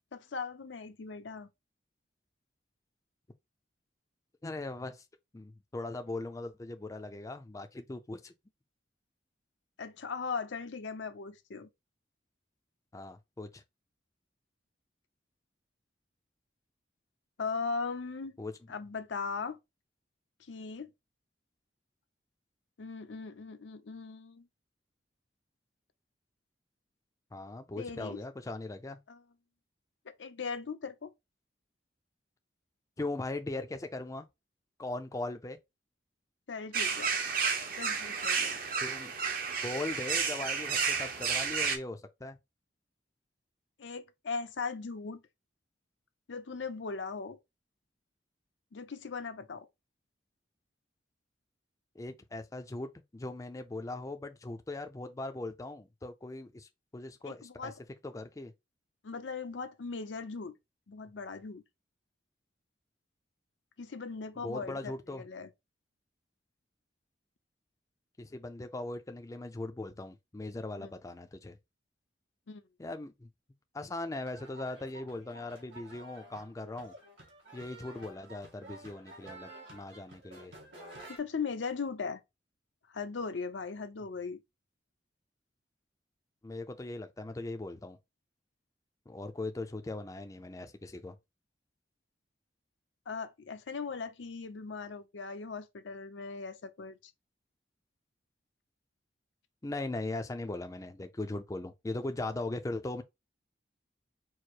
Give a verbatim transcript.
सबसे ज्यादा तो मैं आई थी बेटा। अरे बस थोड़ा सा बोलूंगा तो तुझे बुरा लगेगा, बाकी तू पूछ। अच्छा हाँ चल ठीक है, मैं पूछती हूँ। हाँ पूछ। अम्म पूछ। अब बता कि हम्म, हम्म, हम्म, हम्म, हम्म, हाँ पूछ, क्या तेरी हो गया, कुछ आ नहीं रहा क्या? अ, एक डेयर दूं तेरे को? क्यों भाई, डेयर कैसे करूंगा? कौन कॉल पे? चल ठीक है, चल पूछ ले ले। तू बोल दे, जब आएगी घर पे तब करवा लियो, ये हो सकता है। एक ऐसा झूठ जो तूने बोला हो, जो किसी को ना पता हो। एक ऐसा झूठ जो मैंने बोला हो, बट झूठ तो यार बहुत बार बोलता हूँ, तो कोई इस कुछ इसको एक बहुत, स्पेसिफिक तो कर कि। मतलब एक बहुत मेजर झूठ, बहुत बड़ा झूठ, किसी बंदे को बहुत अवॉइड बड़ा झूठ करने तो के लिए। किसी बंदे को अवॉइड करने के लिए मैं झूठ बोलता हूँ, मेजर वाला हम्म। बताना है तुझे? हम्म। यार आसान है वैसे तो, ज़्यादातर यही बोलता हूँ यार अभी बिजी हूँ, काम कर रहा हूँ। यही झूठ बोला है ज़्यादातर, बिजी होने के लिए, मतलब ना जाने के लिए। ये सबसे मेजर झूठ है? हद हो रही है भाई, हद हो गई। मेरे को तो यही लगता है, मैं तो यही बोलता हूँ। और कोई तो छूतिया बनाया नहीं मैंने ऐसे किसी को। अ, ऐसा नहीं बोला कि ये बीमार हो गया, ये हॉस्पिटल में, या ऐसा कुछ? नहीं नहीं, ऐसा नहीं बोला मैंने, देख क्यों झूठ बोलूँ, ये तो कुछ ज़्यादा हो गया फिर तो।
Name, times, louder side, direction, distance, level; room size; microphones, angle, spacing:
voice 1, 0.1-1.5 9.8-11.7 17.4-18.4 18.7-19.6 20.5-20.9 22.8-24.5 27.8-28.2 29.1-29.2 30.2-31.1 36.5-37.2 37.8-38.6 43.8-45.2 46.3-47.4 48.7-49.7 57.2-57.7 59.0-60.6 60.9-61.6 63.8-65.5 70.8-70.9 72.5-72.6 81.1-82.2 82.9-84.4 93.1-97.0, left 4 dB, 85° left, 0.6 m, -39 dB
voice 2, 4.4-5.0 5.3-8.3 12.9-13.6 18.4-18.5 27.3-29.0 33.0-34.3 34.8-35.6 38.8-39.1 39.6-42.4 52.0-57.7 58.0-58.5 64.4-65.2 68.2-71.6 72.8-73.3 73.7-76.9 77.5-80.5 86.4-88.0 89.1-91.2 99.6-103.0, left 2 dB, 20° left, 0.4 m, -39 dB
sound 1, 36.7-41.8, right 6 dB, 50° right, 0.8 m, -31 dB
sound 2, 74.2-81.2, right 2 dB, 75° right, 1.9 m, -51 dB
4.6 x 2.0 x 4.5 m
head